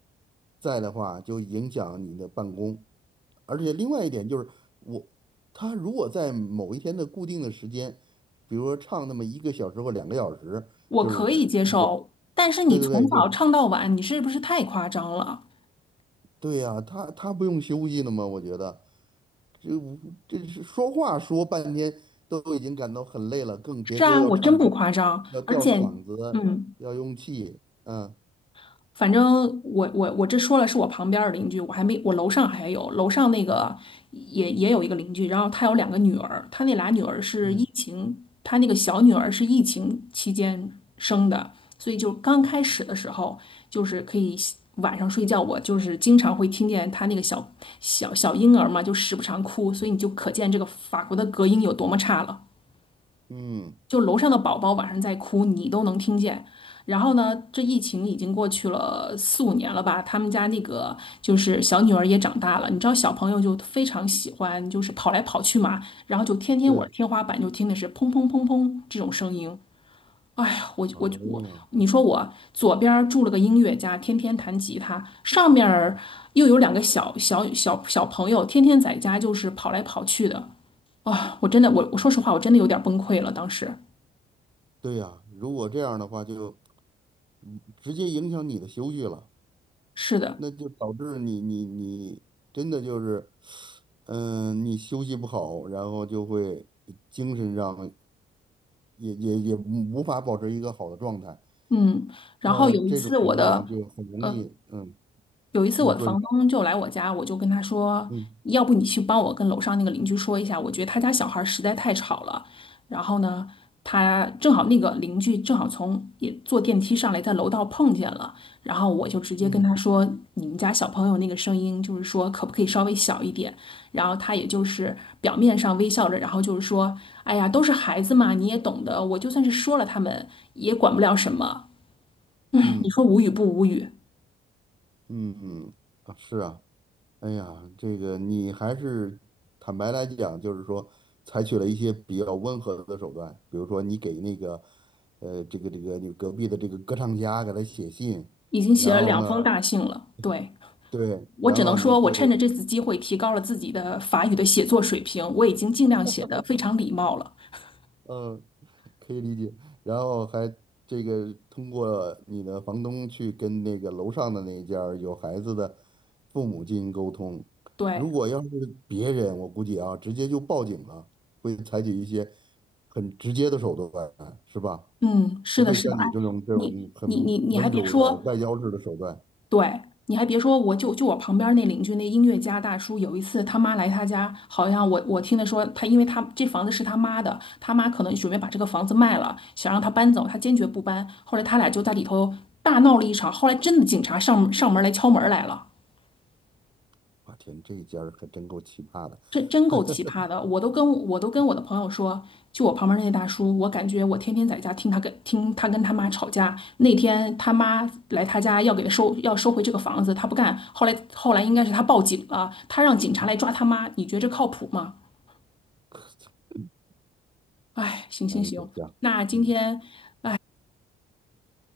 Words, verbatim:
在的话就影响你的办公。而且另外一点就是，我他如果在某一天的固定的时间，比如说唱那么一个小时或两个小时，就是我我可以接我受，但是你对对对，就从早唱到晚，你是不是太夸张了？对呀、他他不用休息的吗？我觉得这无这是说话说半天都已经感到很累了，更别是啊，说要我真不唱歌，夸张，要吊而且，嗓子，嗯。要用气，嗯反正我我我这说了是我旁边儿的邻居，我还没我楼上还有楼上那个也也有一个邻居，然后他有两个女儿，他那俩女儿是疫嗯情，他那个小女儿是疫情期间生的，所以就刚开始的时候就是可以晚上睡觉，我就是经常会听见他那个小小小婴儿嘛，就时不常哭，所以你就可见这个法国的隔音有多么差了。嗯就楼上的宝宝晚上在哭，你都能听见。然后呢，这疫情已经过去了四五年了吧？他们家那个就是小女儿也长大了，你知道小朋友就非常喜欢就是跑来跑去嘛，然后就天天我的是天花板就听的是砰砰砰砰这种声音。哎呀，我我我，哦你说我左边儿住了个音乐家，天天弹吉他，上面儿又有两个小小小小朋友，天天在家就是跑来跑去的。啊，我真的，我我说实话，我真的有点儿崩溃了，当时。对呀，如果这样的话，就直接影响你的休息了，是的。那就导致你你你真的就是，嗯，你休息不好，然后就会精神上也也也无无法保持一个好的状态。嗯，然后那有一次这种情我的，况就很容呃，易，嗯，有一次我的房你说你，东就来我家，我就跟他说，嗯要不你去帮我跟楼上那个邻居说一下，我觉得他家小孩儿实在太吵了。然后呢，他正好那个邻居正好从也坐电梯上来，在楼道碰见了，然后我就直接跟嗯他说，你们家小朋友那个声音，就是说可不可以稍微小一点？然后他也就是表面上微笑着，然后就是说，哎呀，都是孩子嘛，你也懂得，我就算是说了他们也管不了什么。你嗯说无语不无语？嗯嗯，啊是啊。哎呀，这个你还是坦白来讲，就是说采取了一些比较温和的手段，比如说你给那个呃这个这个你隔壁的这个歌唱家给他写信，已经写了然后呢，两封大信了。对，对，然后你我只能说，我趁着就这次机会提高了自己的法语的写作水平，我已经尽量写的非常礼貌了。嗯可以理解，然后还这个通过你的房东去跟那个楼上的那家儿有孩子的父母进行沟通。对，如果要是别人，我估计啊，直接就报警了，会采取一些很直接的手段，是吧？嗯，是的，不会是的。哎，像你这种这你种你很你你还别温柔的说，外交式的手段。对，你还别说，我就就我旁边那邻居那音乐家大叔，有一次他妈来他家，好像我我听他说，他因为他这房子是他妈的，他妈可能准备把这个房子卖了，想让他搬走，他坚决不搬。后来他俩就在里头大闹了一场，后来真的警察上上门来敲门来了。我天，这家儿可真够奇葩的。这真够奇葩的，我都跟我都跟我的朋友说，就我旁边那大叔，我感觉我天天在家听他跟听他跟他妈吵架。那天他妈来他家要给他收要收回这个房子，他不干。后来后来应该是他报警了，他让警察来抓他妈。你觉得这靠谱吗？哎，行行行，哎呀，那今天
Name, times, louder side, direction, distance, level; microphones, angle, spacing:
voice 1, 0.6-2.8 3.5-5.1 5.5-8.0 8.5-10.7 11.0-11.4 11.7-11.9 12.7-13.2 16.4-18.8 19.6-24.7 25.3-26.4 26.8-27.6 27.9-28.1 37.4-37.6 53.3-53.7 66.7-66.9 70.9-71.6 84.8-86.5 87.4-89.2 90.4-92.2 92.5-93.8 94.1-96.7 97.1-97.9 99.0-101.4 102.5-104.9 105.8-106.2 108.1-108.3 119.4-119.7 132.6-132.9 135.1-135.7 136.1-136.6 137.2-139.2 139.6-140.9 141.3-144.8 145.2-148.3 148.8-149.5 150.9-152.3 155.9-156.4 158.1-158.4 159.1-160.6 160.9-165.8 166.3-167.4 168.0-171.0 171.4-172.3 172.9-174.9 175.6-179.2 197.3-199.3 199.7-200.1 215.9-216.7 218.3-218.9 219.3-219.5, right 4 dB, 25° right, 1.2 m, -30 dB
voice 2, 10.9-12.0 12.4-15.4 23.9-25.9 26.3-26.7 29.0-41.5 41.8-52.4 53.9-69.6 70.4-71.4 71.7-80.5 81.1-83.8 90.0-90.4 101.7-103.7 104.2-104.5 105.5-108.2 108.4-113.5 113.9-131.7 132.5-133.9 148.5-150.5 151.4-157.7 167.8-168.0 175.0-176.1 176.6-176.7 177.1-178.2 179.5-195.6 199.3-202.3 202.5-214.9 217.8-218.7 219.0-220.4, left 4 dB, 25° left, 2.3 m, -22 dB
cardioid pair, 90°, 20 cm